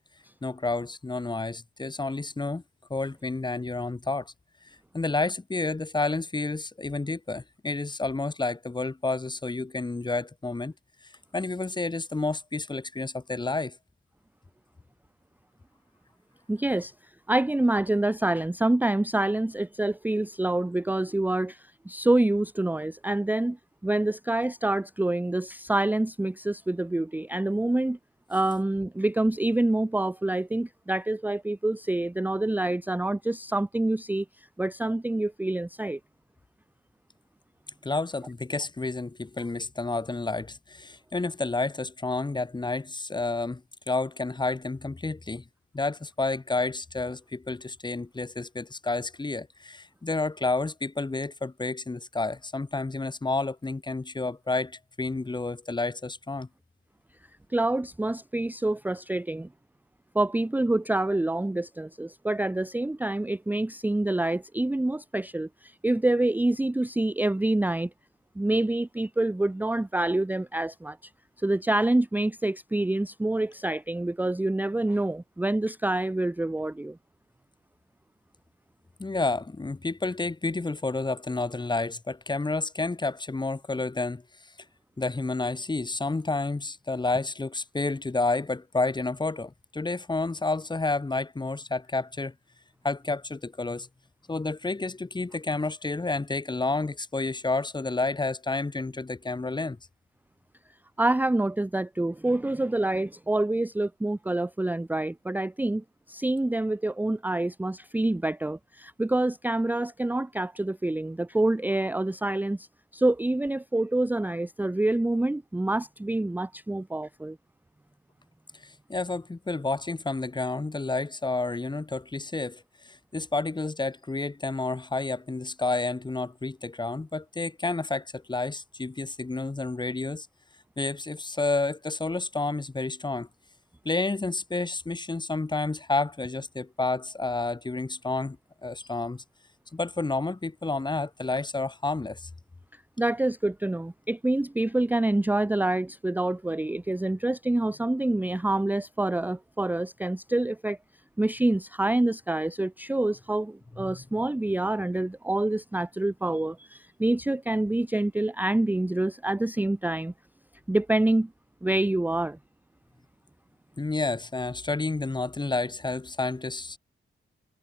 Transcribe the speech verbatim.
No crowds, no noise. There's only snow, cold wind, and your own thoughts. When the lights appear, the silence feels even deeper. It is almost like the world pauses so you can enjoy the moment. Many people say it is the most peaceful experience of their life. Yes, I can imagine that silence. Sometimes silence itself feels loud because you are so used to noise. And then when the sky starts glowing, the silence mixes with the beauty, and the moment um, becomes even more powerful. I think that is why people say the northern lights are not just something you see, but something you feel inside. Clouds are the biggest reason people miss the northern lights. Even if the lights are strong, that night's um, cloud can hide them completely. That is why guides tells people to stay in places where the sky is clear. If there are clouds, people wait for breaks in the sky. Sometimes even a small opening can show a bright green glow if the lights are strong. Clouds must be so frustrating for people who travel long distances, but at the same time, it makes seeing the lights even more special. If they were easy to see every night, maybe people would not value them as much. So, the challenge makes the experience more exciting because you never know when the sky will reward you. Yeah, mm, people take beautiful photos of the northern lights, but cameras can capture more color than the human eye sees. Sometimes the lights look pale to the eye but bright in a photo. Today phones also have night modes that capture help capture the colors. So the trick is to keep the camera still and take a long exposure shot so the light has time to enter the camera lens. I have noticed that too. Photos of the lights always look more colorful and bright, but I think seeing them with your own eyes must feel better because cameras cannot capture the feeling, the cold air, or the silence. So, even if photos are nice, the real moment must be much more powerful. Yeah, for people watching from the ground, the lights are, you know, totally safe. These particles that create them are high up in the sky and do not reach the ground, but they can affect satellites, G P S signals, and radios waves if, uh, if the solar storm is very strong. Planes and space missions sometimes have to adjust their paths uh, during strong uh, storms. So, but for normal people on Earth, the lights are harmless. That is good to know. It means people can enjoy the lights without worry. It is interesting how something may harmless for uh, for us can still affect machines high in the sky. So it shows how uh, small we are under all this natural power. Nature can be gentle and dangerous at the same time, depending where you are. Yes, and studying the northern lights helps scientists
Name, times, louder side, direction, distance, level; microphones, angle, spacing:
voice 1, 0.4-2.6 2.9-4.3 4.9-10.7 11.0-13.8 37.8-45.4 45.7-56.5 79.0-84.2 85.0-92.3 92.8-93.9 94.3-99.8 118.6-130.3 130.8-133.3 133.9-138.4 138.6-139.2 139.7-142.3 153.8-154.0 163.8-166.8, left 3 dB, 20° left, 1.8 m, -30 dB
voice 2, 16.5-16.9 17.3-23.6 23.8-28.0 28.3-36.0 57.5-59.5 60.1-67.9 68.4-71.0 71.4-77.0 101.0-112.7 112.9-117.4 142.7-150.8 151.2-160.1 160.7-161.3 161.6-162.4, right 2 dB, 10° right, 0.7 m, -27 dB
wide cardioid pair, 110°, 21 cm